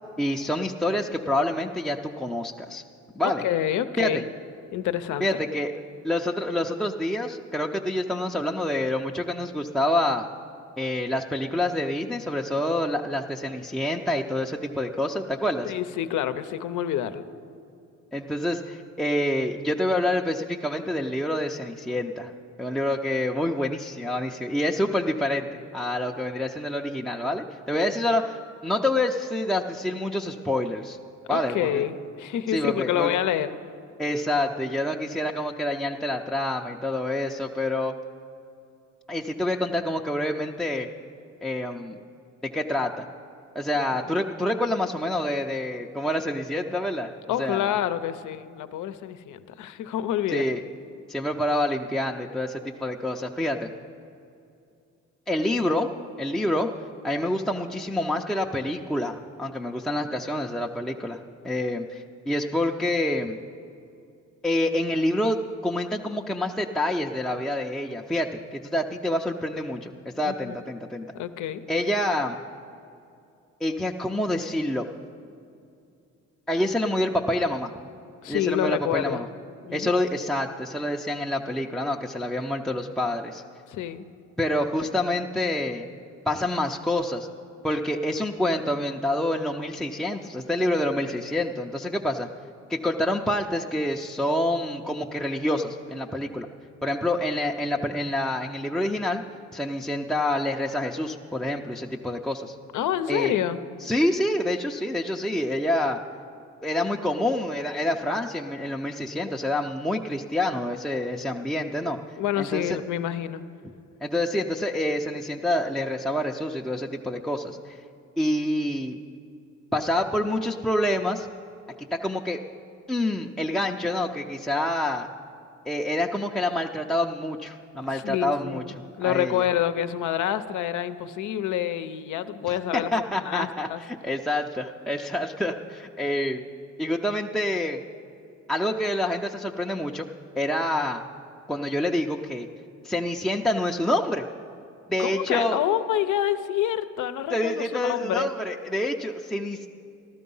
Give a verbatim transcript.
y son historias que probablemente ya tú conozcas. Ok, Vale, ok. fíjate, Interesante. fíjate que los otros, los otros días, creo que tú y yo estábamos hablando de lo mucho que nos gustaba eh, las películas de Disney, sobre todo la- las de Cenicienta y todo ese tipo de cosas, ¿te acuerdas? Sí, sí, claro que sí, cómo olvidarlo. Entonces, eh, yo te voy a hablar específicamente del libro de Cenicienta. Es un libro que es muy buenísimo, buenísimo. Y es súper diferente a lo que vendría siendo el original, ¿vale? Te voy a decir solo, no te voy a decir, a decir muchos spoilers, ¿vale? Ok. Porque, sí, Sí, porque, porque lo voy a porque- leer. exacto, yo no quisiera como que dañarte la trama y todo eso, pero y sí te voy a contar como que brevemente eh, um, de qué trata. O sea, tú, re- tú recuerdas más o menos de, de cómo era Cenicienta, ¿verdad? O Oh, sea... claro que sí. La pobre Cenicienta. ¿Cómo olvidarlo? Sí, siempre paraba limpiando y todo ese tipo de cosas. Fíjate, el libro, el libro, a mí me gusta muchísimo más que la película, aunque me gustan las canciones de la película. Eh, y es porque eh, en el libro comentan como que más detalles de la vida de ella. Fíjate, que esto a ti te va a sorprender mucho. Está atenta, Ujú. atenta, atenta. Ok. Ella, ella, ¿cómo decirlo? A ella se le murió el papá y la mamá. A ella se Sí, le lo murió el papá y la recuerdo. mamá. Eso lo, Ujú. exacto, eso lo decían en la película, ¿no? Que se le habían muerto los padres. Sí. Pero justamente pasan más cosas, porque es un cuento ambientado en los mil seiscientos, este libro de los mil seiscientos. Entonces, ¿qué pasa? Que cortaron partes que son como que religiosas en la película. Por ejemplo, en la- en la en la- en el libro original, Cenicienta le reza a Jesús, por ejemplo, ese tipo de cosas. Oh, ¿en Eh, serio? sí, sí, de hecho sí, de hecho sí, ella era muy común, era, era Francia en, en los mil seiscientos, era muy cristiano ese, ese ambiente, ¿no? Bueno, sí, Entonces, me imagino. entonces sí, entonces eh, Cenicienta le rezaba a Jesús y todo ese tipo de cosas. Y pasaba por muchos problemas. Aquí está como que mm, el gancho, ¿no? Que quizá eh, era como que la maltrataban mucho, la Sí, maltrataban sí. mucho Lo a ella. recuerdo que su madrastra era imposible y ya tú puedes saber las hermanastras. Exacto, exacto. Eh, y justamente algo que la gente se sorprende mucho era cuando yo le digo que Cenicienta no es su nombre. De ¿Cómo que? hecho, Oh my God, es cierto, no recuerdo su Cenicienta no es su nombre. nombre. De hecho, Cenic-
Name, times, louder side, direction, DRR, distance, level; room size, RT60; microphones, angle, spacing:
voice 1, 0.2-2.8 3.2-3.4 4.0-4.2 5.2-5.7 6.0-10.3 10.8-15.7 18.1-22.3 22.6-25.5 25.7-31.0 31.3-31.9 32.5-33.1 34.0-37.9 39.1-40.9 41.4-42.0 42.5-43.1 43.5-47.1 47.4-47.8 50.3-50.6 51.1-53.7 55.3-55.9 56.2-56.7 57.0-63.4 64.4-71.1 71.7-72.4 73.6-74.8 76.5-77.7 78.3-79.3 79.7-83.4 84.4-85.9 86.3-87.3 87.6-92.3 92.7-96.5 96.8-99.2 99.5-102.5 103.1-103.3 103.8-106.0 106.6-112.0 112.4-112.8 114.0-117.8 118.2-118.9 119.7-121.3 121.8-122.4 122.9-125.1 125.7-128.6 129.0-129.5 132.7-136.4 136.8-137.8 138.5-140.1 140.4-141.0 141.5-142.5 142.8-144.2 144.9-145.6 147.3-149.7, left 1 dB, ahead, -1 dB, 0.5 m, -27 dB
voice 2, 3.2-4.3 4.7-5.4 15.6-17.2 31.3-33.5 43.9-44.0 47.3-50.5 70.2-70.6 71.2-71.6 78.2-79.2 79.6-79.9 83.7-84.1 102.7-103.6 112.2-113.4 127.9-133.8 145.0-148.3, left 11 dB, 80° left, 11 dB, 0.7 m, -27 dB
14.5 x 12.0 x 5.5 m, 2.6 s
cardioid pair, 90°, 30 cm